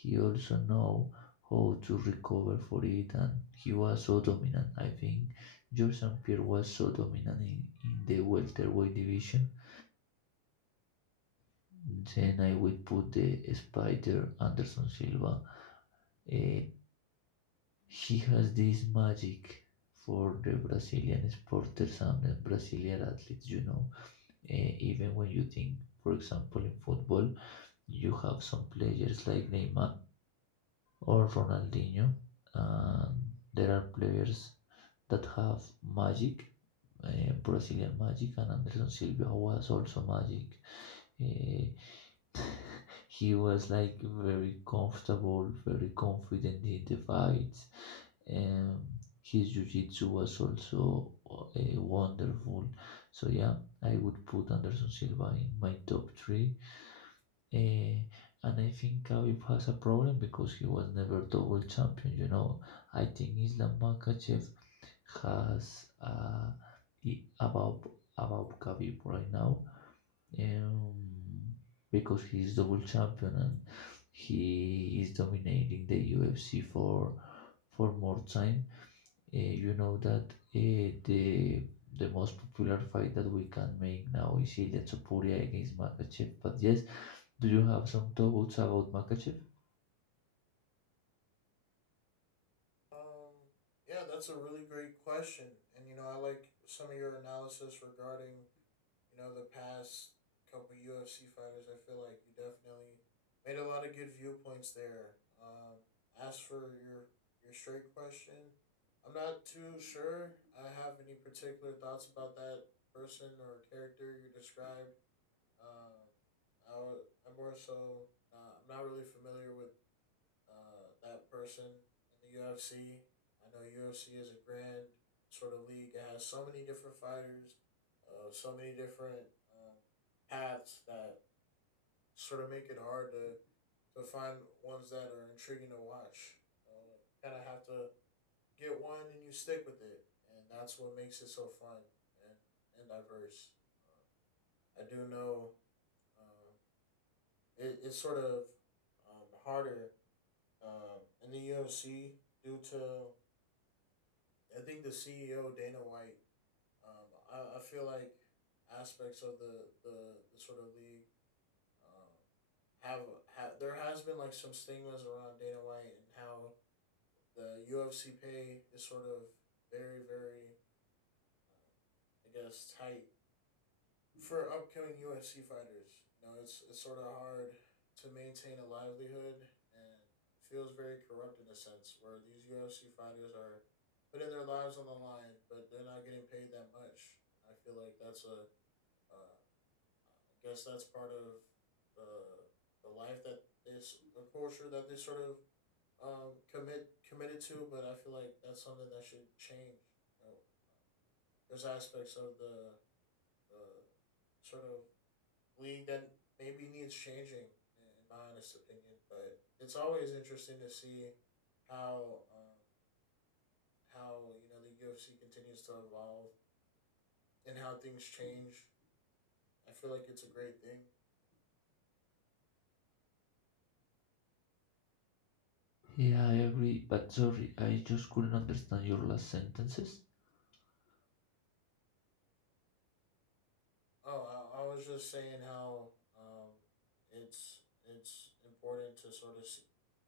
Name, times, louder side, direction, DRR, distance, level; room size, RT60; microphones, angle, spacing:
voice 1, 0.0-9.8 11.7-15.8 16.3-16.6 17.9-19.6 19.9-29.9 31.0-32.2 32.5-36.3 37.0-51.0 51.3-57.1 57.5-66.8 67.0-67.9 68.2-69.9 70.3-71.6 71.9-79.0 79.3-80.2 80.5-89.3 225.8-230.0, left 10 dB, 90° left, 4 dB, 1.5 m, -34 dB
voice 2, 92.9-93.5 93.9-96.4 96.6-98.4 99.1-100.1 100.5-103.0 103.4-105.1 105.4-105.8 106.1-107.1 107.4-108.5 109.0-112.6 112.9-114.9 115.6-116.1 116.6-118.0 118.3-119.7 120.5-121.8 122.2-123.0 123.4-124.9 125.3-127.5 128.1-129.8 130.3-131.1 132.2-133.3 133.9-136.4 136.7-137.9 138.6-140.0 140.2-141.8 142.2-142.3 142.7-143.5 143.9-144.0 144.7-145.5 146.2-146.5 147.6-148.4 149.0-149.9 150.6-152.1 152.4-153.1 154.5-156.1 156.8-158.1 158.7-161.0 161.8-162.1 162.8-166.5 167.3-169.3 169.7-170.5 172.2-173.0 174.1-177.7 178.0-180.0 180.5-183.6 184.1-187.1 187.4-188.4 189.1-189.4 190.4-191.4 192.0-192.5 192.8-193.4 193.6-195.4 196.0-199.8 200.2-200.4 201.5-202.7 203.5-203.8 204.4-204.8 205.6-206.1 206.4-207.5 207.8-209.3 209.6-211.1 211.7-212.6 213.9-216.3 217.4-218.7 219.6-220.8 234.0-235.9 236.1-236.5 237.1-239.6, left 4 dB, 30° left, 3 dB, 0.9 m, -47 dB
8.0 x 4.4 x 3.1 m, 0.31 s
omnidirectional pair, 3.9 m